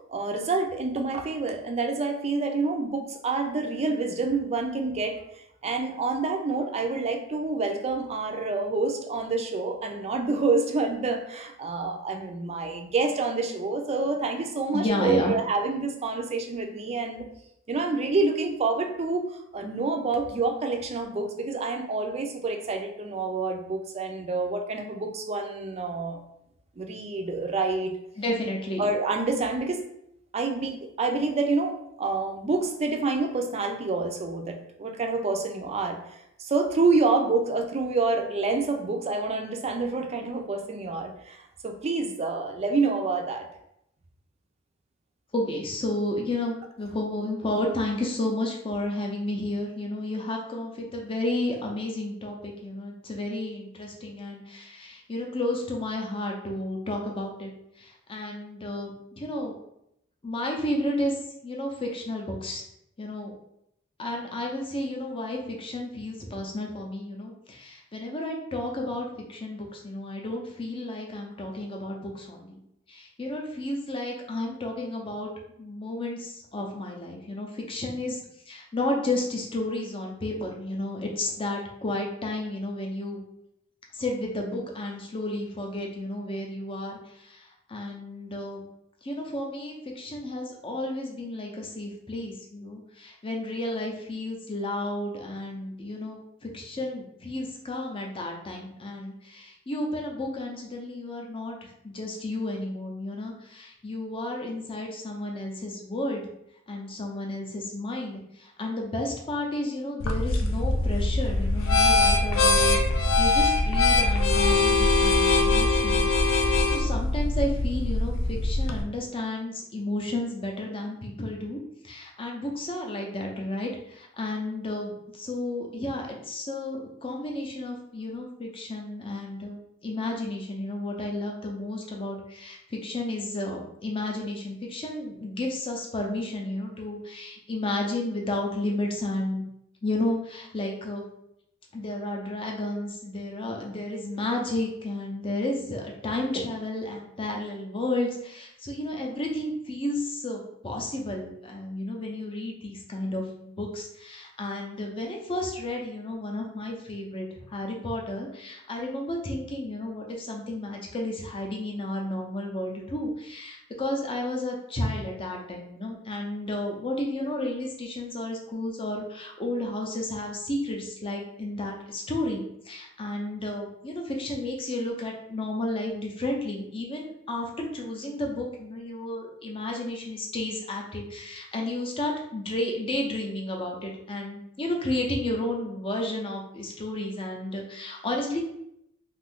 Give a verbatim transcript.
uh, result into my favor. And that is why I feel that you know books are the real wisdom one can get. And on that note, I would like to welcome our uh, host on the show. I'm not the host, but the uh, I mean my guest on the show. So thank you so much Yeah, for uh, yeah. having this conversation with me. And you know I'm really looking forward to uh, know about your collection of books, because I am always super excited to know about books and uh, what kind of books one uh, read, write, Definitely. or understand. Because I be, I believe that you know uh, books, they define your personality also, that what kind of a person you are. So through your books, or through your lens of books, I want to understand that what kind of a person you are. So please uh, let me know about that. Okay, so you know, before moving forward, thank you so much for having me here. You know, you have come up with a very amazing topic. You know, it's very interesting and you know close to my heart to talk about it. And uh, you know, my favorite is you know fictional books. You know, and I will say you know why fiction feels personal for me. You know, whenever I talk about fiction books, you know, I don't feel like I'm talking about books only. You know, it feels like I'm talking about moments of my life. You know, fiction is not just stories on paper. You know, it's that quiet time, you know, when you sit with the book and slowly forget, you know, where you are. And uh, you know, for me fiction has always been like a safe place. You know, when real life feels loud, and you know fiction feels calm at that time, and you open a book and suddenly you are not just you anymore. You know, you are inside someone else's world and someone else's mind. And the best part is, you know, there is no pressure, you know, no right or wrong. You just read and imagine and you know feel. So sometimes I feel, you know, fiction understands emotions better than people do, and books are like that, right? And uh, so yeah, it's a combination of you know fiction and uh, imagination. You know, what I love the most about fiction is uh, imagination. Fiction gives us permission, you know, to imagine without limits. And you know, like uh, there are dragons, there are there is magic, and there is uh, time travel and parallel worlds. So you know everything feels uh, possible, uh, you know, when you read these kind of books. And uh, when I first read, you know, one of my favorite, Harry Potter, I remember thinking, you know, what if something magical is hiding in our normal world too? Because I was a child at that time, you know. And uh, what if, you know, railway stations or schools or old houses have secrets like in that story? And uh, you know, fiction makes you look at normal life differently. Even after choosing the book, you know, your imagination stays active, and you start dra- daydreaming about it, and you know creating your own version of stories. And uh, honestly,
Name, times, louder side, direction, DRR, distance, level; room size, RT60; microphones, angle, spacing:
voice 1, 0.1-5.2 5.6-17.3 17.7-26.2 26.8-28.0 28.8-29.8 30.3-43.5, right 3 dB, 30° right, 4 dB, 0.4 m, -27 dB
voice 2, 14.7-15.4 28.2-28.9 45.3-59.5 60.2-62.6 63.0-63.3 64.0-72.6 72.9-75.3 75.6-83.2 83.9-88.6 89.0-106.2 106.7-112.8 113.2-139.4 139.8-141.1 141.7-188.4, left 1 dB, 25° left, 0 dB, 0.6 m, -32 dB
sound 1, 110.0-118.8, left 2 dB, 75° left, 0.4 m, -22 dB
2.6 x 2.4 x 3.5 m, 0.77 s
head